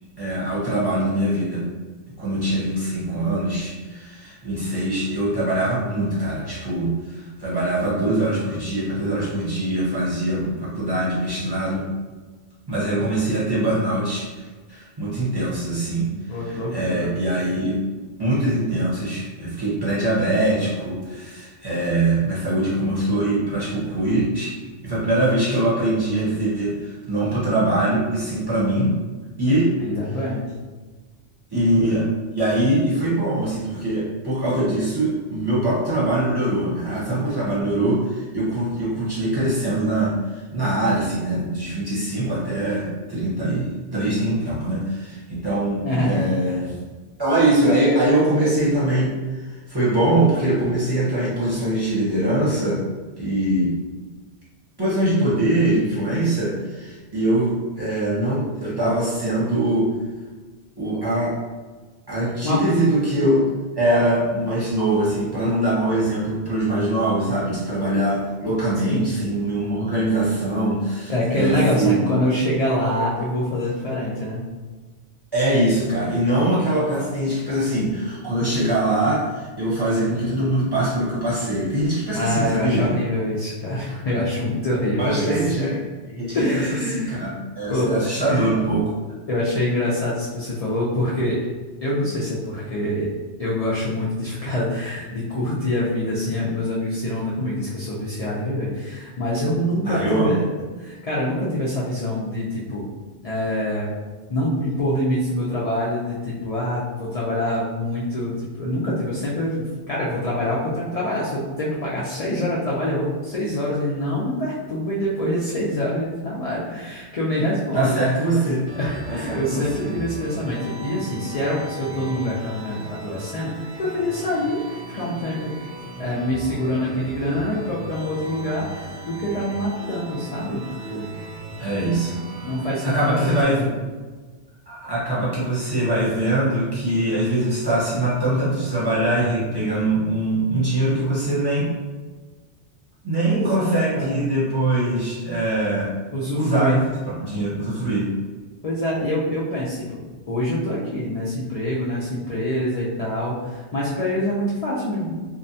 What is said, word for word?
É, ao trabalho na minha vida. Quando eu tinha vinte e cinco anos, vinte e seis, eu trabalhava muito, cara. Tipo, trabalhava doze horas por dia, quatorze horas por dia, fazia faculdade, mestrado. Mas aí eu comecei a ter burnout muito intensos, assim. É, e aí, muitos intensos. Eu fiquei pré-diabético, é, minha saúde começou a ir para as cucuias. E foi a primeira vez que eu aprendi a dizer não para o trabalho, e sim para mim. E, e, e aí e foi bom, assim, porque por causa disso, o meu próprio trabalho melhorou. A razão que o trabalho melhorou, eu, eu continuei crescendo na, na área, assim, né? Dos vinte e cinco até trinta e três em tempo, né? Então, é, então é isso. Aí, aí eu comecei também, foi bom, porque eu comecei a entrar em posições de liderança e posições de poder, influência, e eu é, não, eu estava sendo o, a, a antítese do que eu era mais novo, assim, para não dar mau exemplo para os mais novos, sabe? De trabalhar loucamente, sem nenhuma organização. É aquele negócio, né? Quando eu chegar lá, eu vou fazer diferente, né? É isso, cara. E não aquela paciente que pensa assim, quando eu chegar lá, eu vou fazer com que todo mundo passe pelo que eu passei. Tem gente que pensa assim, ah, eu acho horrível isso, cara. Eu acho muito horrível. Mas tem gente que pensa assim, cara. É assustador um pouco. Eu achei engraçado isso que você falou, porque eu não sei se é porque eu gosto muito de ficar, de curtir a vida, assim, meus amigos tiram onda comigo, dizem que eu sou viciado, mas eu nunca ah, eu... cara, eu nunca tive essa visão de, tipo, é, não impor limites no meu trabalho, de tipo, ah, vou trabalhar muito, tipo, eu nunca tive, eu sempre, cara, eu vou trabalhar porque eu tenho que trabalhar, se eu tenho que pagar seis horas de trabalho, eu vou seis horas e não me perturbe depois de seis horas de trabalho, que eu nem respondo. Tá certo você. Eu sempre tive esse pensamento, e assim, se, era, se eu estou num lugar que eu não era adolescente, eu deveria sair, ficar um tempo é, me segurando aqui de grana e procurar um outro lugar do que estar me matando, sabe? É isso. Não faz sentido. Acaba que você vai... Acaba que você vai vendo que às vezes você está se matando tanto de trabalhar e pegando um, um dinheiro que você nem, nem consegue depois é, usar o dinheiro, usufruir. Pois é, eu, eu penso, hoje eu estou aqui nesse emprego, nessa empresa e tal, mas para eles é muito fácil mesmo.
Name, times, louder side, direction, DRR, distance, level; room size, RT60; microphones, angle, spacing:
voice 1, 0.2-1.7 2.2-11.9 12.7-14.3 14.7-17.8 18.2-24.6 24.8-28.9 29.4-29.8 31.5-32.1 32.3-46.7 47.2-52.8 53.2-53.8 54.8-59.9 60.8-61.4 62.1-63.4 63.8-72.0 75.3-82.9 85.0-85.8 86.1-86.6 86.9-87.3 87.6-88.9 99.8-100.4 117.7-118.7 119.1-120.0 131.6-132.2 132.8-133.7 134.7-141.7 143.0-145.9 146.3-148.1, right 1 dB, 25° right, -9 dB, 0.7 m, -22 dB
voice 2, 16.3-17.2 29.8-30.5 45.8-46.6 62.4-62.6 64.3-64.5 68.9-69.0 71.1-74.4 82.1-85.3 86.3-87.2 87.7-88.0 88.3-88.5 89.3-91.4 91.8-93.1 93.4-100.4 100.8-102.8 103.2-103.9 104.3-118.0 118.8-125.5 126.0-131.1 132.4-133.8 143.2-144.2 146.1-146.8 148.6-155.1, left 1 dB, 65° left, -6 dB, 0.3 m, -25 dB
sound 1, 118.7-133.4, right 2 dB, 75° right, 0.9 m, -37 dB
2.7 x 2.2 x 2.6 m, 1.3 s
omnidirectional pair, 1.2 m